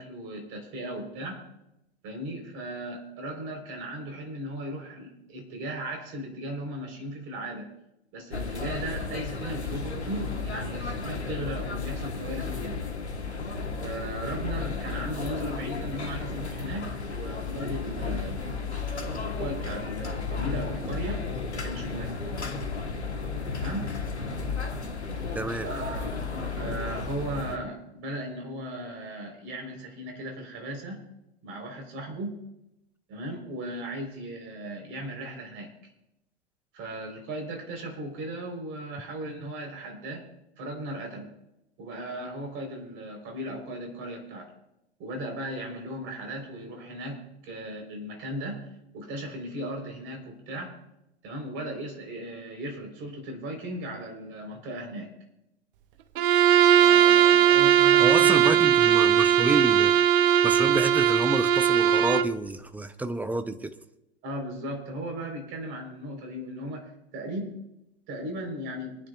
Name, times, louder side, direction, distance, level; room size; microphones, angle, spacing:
voice 1, 0.0-1.4 2.0-7.7 8.1-12.8 13.8-18.4 19.2-21.3 21.5-22.2 23.5-24.0 25.6-26.2 26.5-31.0 31.4-32.4 33.1-35.7 36.7-40.2 40.6-41.3 41.8-44.5 45.0-48.7 48.9-50.7 51.2-55.1 56.8-58.5 64.2-67.6 68.1-69.0, right 1 dB, 40° right, 4.0 m, -37 dB
sound 1, 8.3-27.6, left 4 dB, 85° left, 1.3 m, -33 dB
voice 2, 25.3-25.7 58.0-59.9 60.4-63.8, right 2 dB, 5° right, 0.6 m, -29 dB
Bowed string instrument, 56.2-62.3, right 9 dB, 55° right, 0.7 m, -19 dB
25.0 x 9.9 x 2.4 m
figure-of-eight pair, 95°, 33 cm